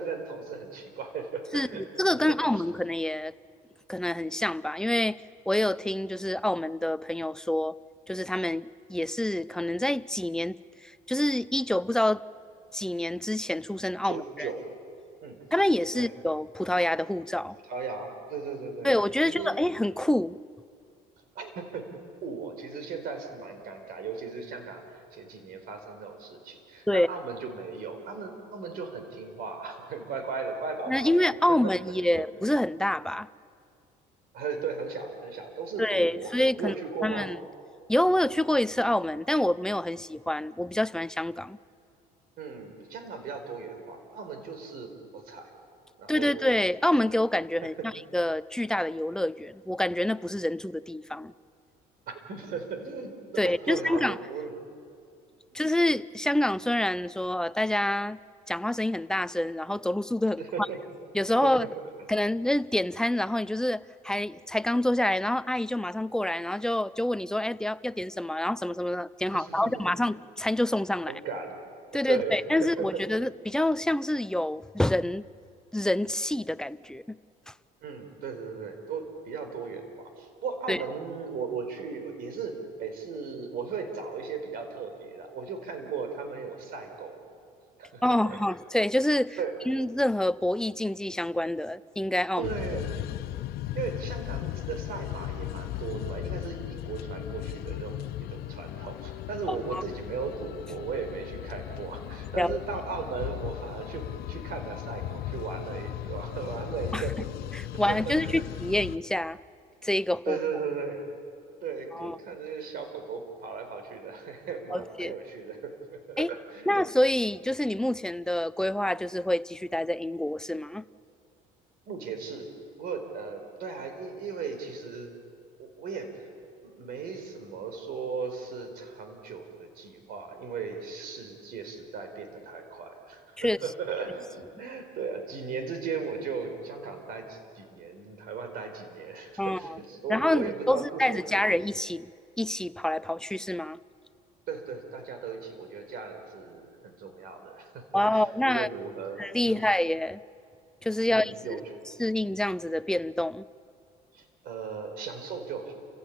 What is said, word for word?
认同是很奇怪的。是这个跟澳门可能也可能很像吧，因为我也有听就是澳门的朋友说，就是他们也是可能在几年，就是一九不知道几年之前出生的澳门人，嗯，他们也是有葡萄牙的护照。葡萄牙，对对对对。对，我觉得觉得哎很酷。我其实现在是蛮尴尬，尤其是香港前几年发生这种事情，对，澳门就没有，澳门澳门就很听话，很乖乖的乖宝宝。那因为澳门也不是很大吧？对，很小很小，都是对，所以可能他们有我有去过一次澳门，但我没有很喜欢，我比较喜欢香港。嗯，香港比较多元化，澳门就是我猜。对对对，澳门给我感觉很像一个巨大的游乐园，我感觉那不是人住的地方。对，就香港，就是香港，虽然说、呃、大家讲话声音很大声，然后走路速度很快，有时候可能就是点餐，然后你就是还才刚坐下来，然后阿姨就马上过来，然后就就问你说，哎，要要点什么，然后什么什么的点好，然后就马上餐就送上来。对对对，但是我觉得比较像是有人人气的感觉。嗯，对对对，都比较多元化。不过澳门我我去也是也是我会找一些比较特别的，我就看过他们有赛狗。哦，好，对，就是跟任何博弈竞技相关的，应该澳门。对，因为香港的赛马也蛮多的，应该是英国传过去的那种一种传统。但是我我自己没有赌过，我也没去看过。但是到澳门，我反而去去看了赛狗，去玩了一玩了一个。玩就是去体验一下这一个活动。对对对对对，哦、看这些小狗狗跑来跑去的，蛮有趣的。哎，那所以就是你目前的规划就是会继续待在英国是吗？目前是，不过呃，对啊，因因为其实我也没什么说是长久的计划，因为世界实在变得太快了。确实。对啊，几年之间我就香港待几年，台湾待几年。嗯，然后你都是带着家人一起一起跑来跑去是吗？对对，大家都一起，我觉得家人是很重要的。哇、哦，那很厉害耶！就是要一直适应这样子的变动。呃，享受就好。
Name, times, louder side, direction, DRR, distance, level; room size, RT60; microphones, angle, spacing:
voice 1, 0.0-1.8 2.4-2.5 14.0-14.6 15.2-15.4 15.9-16.1 17.6-19.0 19.2-19.5 21.3-21.9 22.2-31.2 31.5-31.7 32.0-32.2 34.3-37.3 42.4-45.5 46.0-46.5 52.1-54.5 60.4-60.8 61.4-61.7 69.3-69.7 70.0-70.1 71.1-71.5 72.1-73.0 77.8-87.2 87.8-88.4 89.4-89.5 92.4-93.0 93.7-107.2 107.7-108.3 110.2-111.0 111.6-116.8 121.9-122.5 122.8-125.1 125.6-126.3 126.6-141.4 144.5-149.7 151.1-151.6 154.1-155.7, right 5 dB, 65° right, 6 dB, 4.6 m, -37 dB
voice 2, 1.5-3.3 3.9-7.8 8.1-10.6 10.8-12.2 12.7-14.5 15.5-17.6 18.8-20.4 26.9-27.1 30.9-33.3 35.8-36.7 37.0-37.4 37.9-41.6 46.1-51.3 53.4-54.2 55.5-58.2 58.5-60.4 61.1-61.7 62.1-71.1 71.9-75.2 75.7-77.2 77.5-77.6 80.7-80.8 88.0-89.4 89.7-92.5 99.5-99.8 102.4-102.6 106.9-107.0 107.5-109.4 109.8-110.4 111.9-112.2 114.7-115.1 116.2-116.3 116.7-120.8 133.4-133.6 139.4-139.8 140.1-142.1 142.4-143.8 147.9-148.7 149.2-150.2 150.8-151.3 152.0-153.4, left 1 dB, 5° left, 16 dB, 0.6 m, -27 dB
sound 1, 92.4-109.0, left 14 dB, 70° left, 0.8 m, -37 dB
29.0 x 16.0 x 8.7 m, 2.3 s
supercardioid pair, 85°, 17 cm